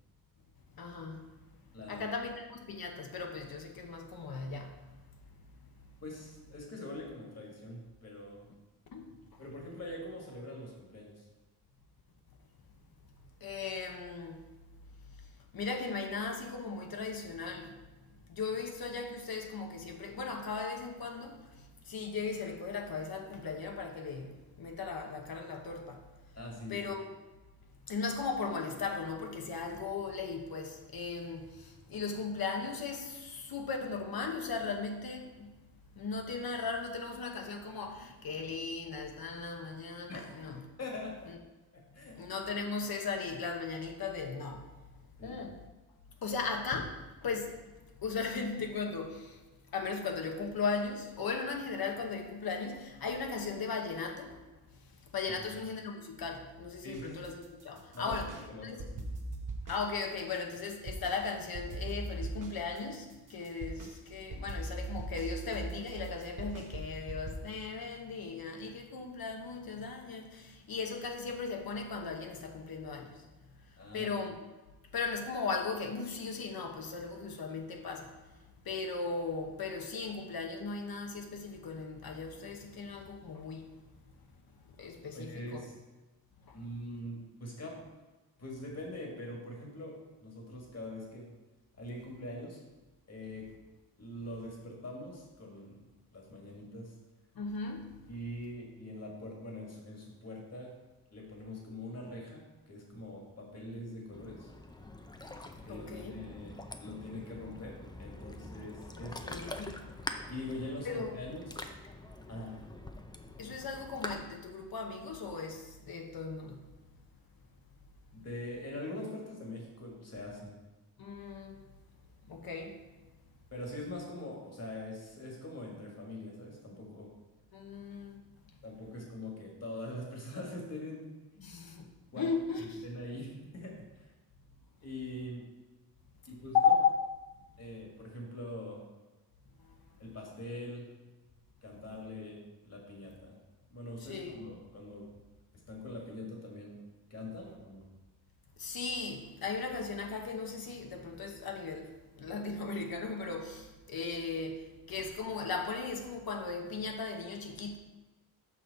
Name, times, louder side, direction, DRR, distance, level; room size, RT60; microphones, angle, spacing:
voice 1, 0.8-1.3 1.9-4.7 8.9-9.1 13.4-14.4 15.5-17.7 18.3-26.0 26.7-27.0 27.9-35.5 36.0-40.6 41.3-41.4 42.1-44.7 45.2-45.6 46.2-47.6 48.0-49.4 49.7-54.4 55.1-57.4 57.6-58.8 59.7-73.1 73.9-74.4 74.9-78.2 78.6-83.7 84.8-85.6 86.5-86.6 97.4-97.9 105.7-106.2 109.0-109.7 110.8-111.2 113.4-116.6 121.0-121.6 122.3-122.8 127.5-128.2 131.4-131.9 132.2-132.8 136.5-137.1 144.0-144.4 148.6-157.8, left 5 dB, 70° left, 4 dB, 1.0 m, -37 dB
voice 2, 1.7-2.1 6.0-8.5 9.4-11.3 26.4-26.8 40.1-40.2 40.8-41.2 41.7-42.2 45.2-45.4 55.4-55.5 56.8-57.1 57.9-58.2 58.5-59.2 73.8-74.1 85.1-85.7 86.5-87.9 88.4-91.3 91.8-92.6 93.1-93.5 94.0-95.8 96.1-96.9 98.1-100.7 101.1-104.5 105.6-109.3 110.3-111.7 112.3-112.6 118.1-120.5 123.5-127.1 128.6-131.1 132.1-132.2 132.8-134.1 134.8-135.5 136.3-136.7 137.6-138.8 140.0-140.9 141.6-143.4 143.7-145.0 145.7-146.8 147.1-147.8, left 1 dB, 40° left, -1 dB, 1.8 m, -43 dB
sound 1, 56.9-58.4 58.8-61.2 61.5-67.3, right 2 dB, 55° right, 0.9 m, -40 dB
Ocean, 104.1-114.2, left 2 dB, 10° left, 0.4 m, -45 dB
6.1 x 5.9 x 4.0 m, 1.1 s
wide cardioid pair, 110°, 37 cm